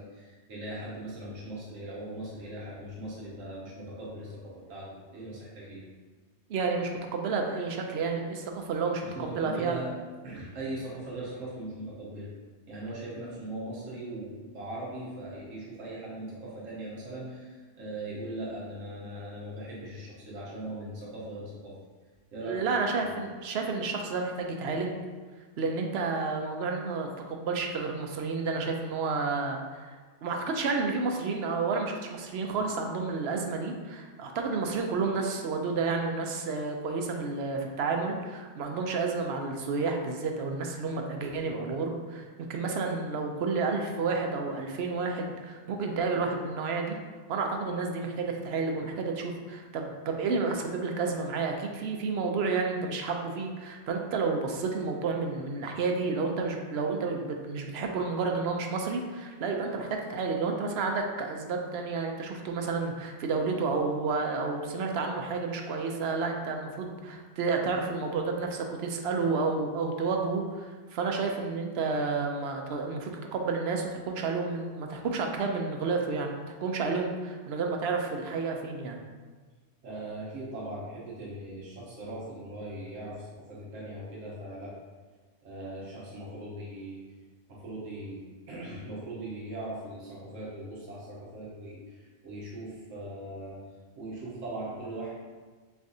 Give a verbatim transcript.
يلاقي حد مثلا مش مصري، أو هو مصري يلاقي حد مش مصري فمش متقبل الثقافة بتاعته. أنتِ إيه نصيحتك ليه؟ يعني مش متقبّلها بأي شكل يعني، إيه الثقافة اللي هو مش مش متقبّلها فيها؟ متقبلها أي ثقافة غير ثقافته مش متقبلها، يعني هو شايف نفسه إن هو مصري و وعربي، فيشوف أي حد من ثقافة تانية مثلًا آآ، يقول لأ ده أنا أنا أنا ما باحبش الشخص ده عشان هو من ثقافة غير ثقافتي. إيه رأيك في لأ، أنا الموضوع ده؟ شايف شايف إن الشخص ده محتاج يتعالج، لإن أنت موضوع إن أنت ما تتقبّلش المصريين ده، أنا شايف إن هو وما أعتقدش يعني إن في مصريين، أو أنا ما شُفتش مصريين خالص عندهم الأزمة دي. أعتقد المصريين كلّهم ناس ودودة يعني، وناس آه، كويسة في ال في التعامل، وما عندهمش أزمة مع السُياح بالذات، أو الناس اللي هم الأجانب أو الغُرب. يمكن مثلًا لو كل ألف واحد أو ألفين واحد ممكن تقابل واحد من النوعية دي، وأنا أعتقد الناس دي محتاجة تتعالج ومحتاجة تشوف طب طب إيه اللي مسبب لك أزمة معاه؟ أكيد في في موضوع يعني أنت مش حابّه فيه. فأنت لو بصّيت للموضوع من من الناحية دي، لو أنت مش لو أنت بت مش بتحبه لمجرد إن هو مش مصري، لأ يبقى أنت محتاج تتعالج. لو أنت مثلًا عندك أسباب تانية، أنت شُفته مثلًا في دولته، أو أو سمعت عنه حاجة مش كويسة، لأ أنت المفروض ت تعرف الموضوع ده بنفسك وتسأله، أو أو تواجهه. فأنا شايف إن أنت ما ت المفروض تتقبّل الناس وما تحكمش عليهم من ما تحكمش على الكلام من غلافه يعني، ما تحكمش عليهم من غير ما تعرف الحقيقة فين يعني. آه، أكيد طبعا حتة إن الشخص رافض إن هو يعرف الثقافات التانية وكده فلا. آه، الشخص المفروض ي... المفروض ي... المفروض يعرف الثقافات ويبص على الثقافات وي... ويشوف آه، ويشوف طبعا كل واحد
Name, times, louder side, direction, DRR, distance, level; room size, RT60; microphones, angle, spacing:
voice 1, 0.0-5.8 9.0-9.9 10.2-12.3 12.7-21.7 22.3-22.6 79.8-84.7 85.4-87.0 87.5-93.6 94.0-95.1, right 1 dB, 80° right, -6 dB, 1.3 m, -40 dB
voice 2, 6.5-9.8 22.4-25.0 25.6-29.9 30.2-47.0 47.3-79.0, right 4 dB, 65° right, 2 dB, 0.7 m, -31 dB
6.8 x 2.4 x 2.7 m, 1.4 s
omnidirectional pair, 1.3 m